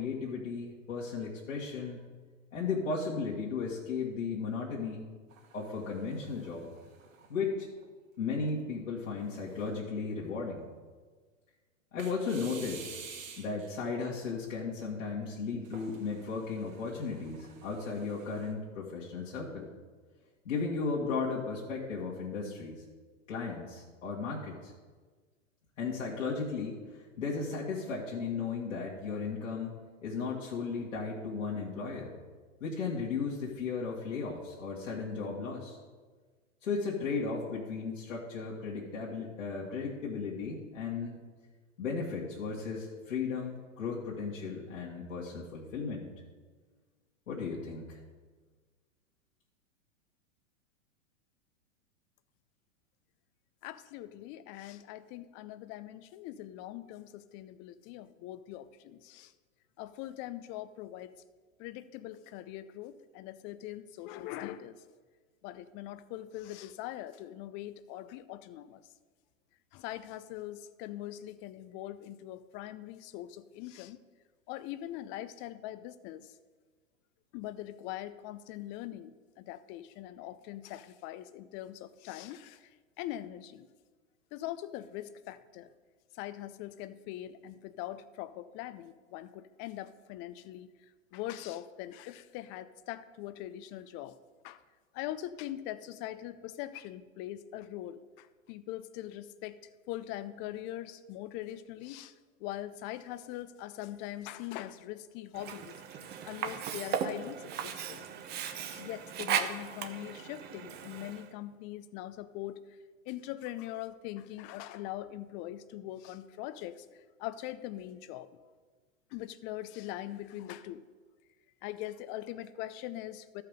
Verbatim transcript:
creativity, personal expression, and the possibility to escape the monotony of a conventional job, which many people find psychologically rewarding. I've also noted that side hustles can sometimes lead to networking opportunities outside your current professional circle, giving you a broader perspective of industries, clients, or markets. And psychologically, there's a satisfaction in knowing that your income is not solely tied to one employer, which can reduce the fear of layoffs or sudden job loss. So it's a trade off between structure, predictabil- uh, predictability, and benefits versus freedom, growth potential, and personal fulfillment. What do you think? Absolutely, and I think another dimension is the long term sustainability of both the options. A full time job provides predictable career growth and a certain social status, but it may not fulfill the desire to innovate or be autonomous. Side hustles, conversely, can evolve into a primary source of income or even a lifestyle by business, but they require constant learning, adaptation, and often sacrifice in terms of time and energy. There's also the risk factor. Side hustles can fail, and without proper planning, one could end up financially worse off than if they had stuck to a traditional job. I also think that societal perception plays a role. People still respect full time careers more traditionally, while side hustles are sometimes seen as risky hobbies unless they are highly successful. Yet the modern economy is shifting, and many companies now support entrepreneurial thinking or allow employees to work on projects outside the main job, which blurs the line between the two. I guess the ultimate question is whether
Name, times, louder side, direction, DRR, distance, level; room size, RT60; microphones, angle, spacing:
voice 1, 0.0-2.0 2.5-5.1 5.5-6.7 7.3-7.7 8.2-10.7 11.9-12.8 13.4-19.7 20.5-22.8 23.3-24.7 25.8-29.7 30.0-32.1 32.6-35.8 36.6-41.1 41.8-46.1 47.3-48.0, left 4 dB, 75° left, -6 dB, 2.2 m, -35 dB
sound 1, 5.3-7.9 8.4-8.5 9.2-9.9 12.0-13.7 15.6-18.5, right 6 dB, 75° right, 2.0 m, -50 dB
voice 2, 53.6-59.3 59.8-61.1 61.6-64.8 65.4-68.8 69.7-74.0 74.5-76.3 77.3-82.7 83.0-83.7 84.3-85.7 86.1-90.7 91.1-94.2 94.4-94.6 94.9-99.6 99.9-102.1 102.4-105.7 106.2-108.1 108.6-112.6 113.1-116.9 117.2-118.3 119.1-120.8 121.6-123.4, left 13 dB, 30° left, 14 dB, 0.5 m, -42 dB
Sink (filling or washing), 105.3-111.3, right 8 dB, 25° right, 0.7 m, -37 dB
13.0 x 5.7 x 5.2 m, 1.4 s
hypercardioid pair, 110°, 40 cm